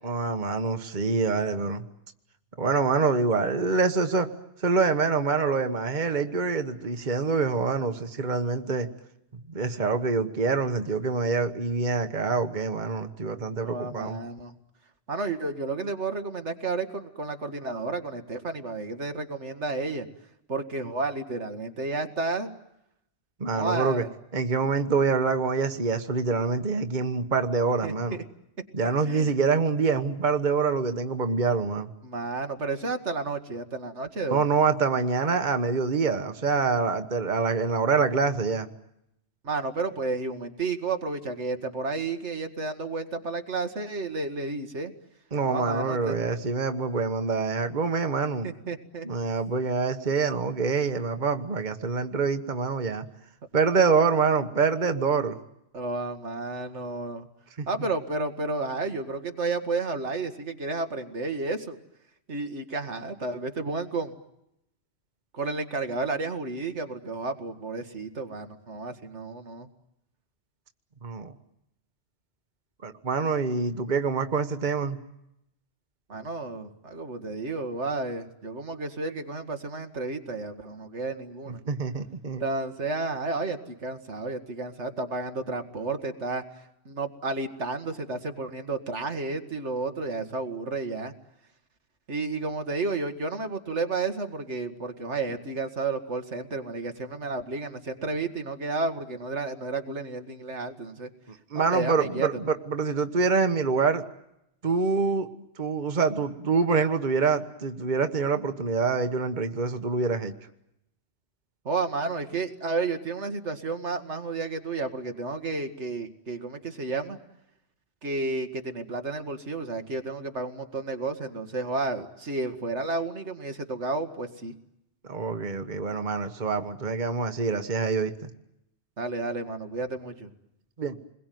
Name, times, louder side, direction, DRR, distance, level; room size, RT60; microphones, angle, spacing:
voice 1, 0.0-1.8 2.6-4.3 4.6-8.9 9.5-14.2 23.4-24.0 24.3-28.2 28.7-31.9 34.3-38.7 45.3-48.5 49.0-53.1 53.5-55.3 57.6-57.7 71.0-71.3 72.8-75.0 81.7-82.4 101.3-104.0 104.6-105.3 105.6-110.3 125.0-128.3 130.8-131.0, right 4 dB, 45° right, 7 dB, 1.5 m, -26 dB
voice 2, 13.6-14.5 15.1-20.1 20.5-22.5 23.5-24.1 27.8-28.2 29.0-29.3 32.0-34.4 39.4-44.9 45.5-46.2 48.4-49.3 55.7-57.3 57.7-61.8 62.3-64.1 65.3-69.7 76.1-81.6 82.4-86.4 86.9-91.1 92.1-101.1 101.5-102.3 111.7-117.2 118.0-124.5 129.0-130.3, right 3 dB, 80° right, 7 dB, 2.2 m, -31 dB
28.0 x 21.5 x 9.3 m, 0.83 s
omnidirectional pair, 1.2 m